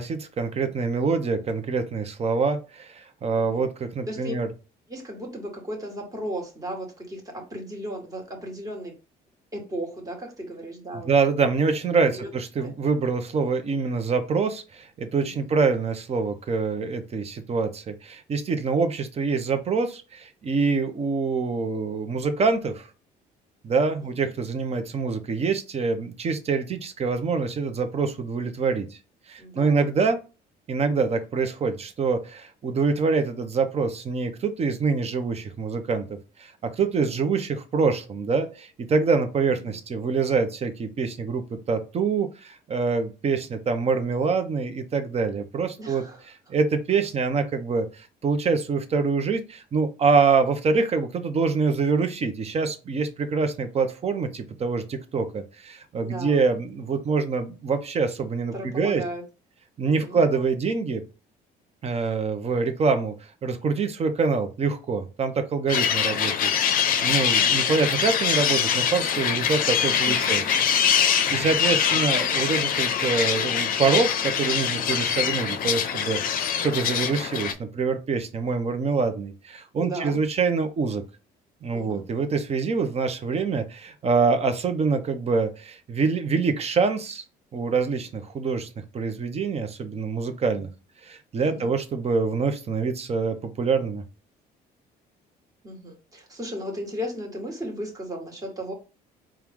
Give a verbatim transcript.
конкретная мелодия, конкретные слова. А, вот как, То есть и например есть как будто бы какой-то запрос, да, вот в каких-то определен в определенной эпоху, да, как ты говоришь, да, вот Да-да-да, мне очень нравится то, определенный что ты в контекст. выбрала слово именно "запрос". Это очень правильное слово к этой ситуации. Действительно, у общества есть запрос, и у музыкантов, да, у тех, кто занимается музыкой, есть, э, чисто теоретическая возможность этот запрос удовлетворить. Но Да. иногда, иногда так происходит, что удовлетворяет этот запрос не кто-то из ныне живущих музыкантов, а кто-то из живущих в прошлом, да. И тогда на поверхности вылезают всякие песни группы "Тату", э, песня там "Мармеладный" и так далее. Просто вот эта песня, она как бы получает свою вторую жизнь. Ну, а во-вторых, как бы кто-то должен ее завирусить. И щас есть прекрасные платформы типа того же "Тиктока", э, Да. где вот можно, вообще особо не Которые напрягаясь, помогают. не Мгм. вкладывая деньги, э, в рекламу, раскрутить свой канал легко. Там так алгоритмы работают. Ну, непонятно, как они работают, но факт, что результат такой получается. И, соответственно, вот этот вот, э, порог, который нужно перешагнуть для того, чтобы что-то завирусилось, например, песня "Мой мармеладный", он Да. чрезвычайно узок. Ну вот. Мгм. И в этой связи вот в наше время, а, особенно как бы вели велик шанс у различных художественных произведений, особенно музыкальных, для того, Мгм. чтобы вновь становиться популярными. Мгм. Слушай, ну вот интересную ты мысль высказал насчет того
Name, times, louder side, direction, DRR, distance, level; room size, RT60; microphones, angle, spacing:
voice 1, 0.0-4.5 11.1-22.9 23.6-29.0 29.3-30.2 30.7-36.1 36.4-46.0 46.5-59.0 59.8-61.0 61.8-63.1 63.4-70.4 71.3-81.0 81.6-87.2 87.5-88.7 88.9-90.7 91.0-94.0, right 4 dB, 40° right, 9 dB, 0.8 m, -25 dB
voice 2, 3.3-3.7 4.1-4.3 4.9-9.0 9.5-11.1 12.1-12.3 12.6-12.7 15.2-15.5 24.0-24.1 29.4-29.9 37.0-37.2 39.4-39.7 45.8-46.3 56.0-56.5 58.5-59.2 59.8-60.2 67.3-67.6 70.1-70.5 79.8-80.2 81.7-82.0 91.4-91.7 95.6-98.7, equal, 20° right, 0 dB, 1.6 m, -36 dB
sound 1, 65.7-77.5, left 8 dB, 55° left, 0.5 m, -23 dB
4.5 x 2.4 x 3.6 m, 0.30 s
cardioid pair, 110°, 17 cm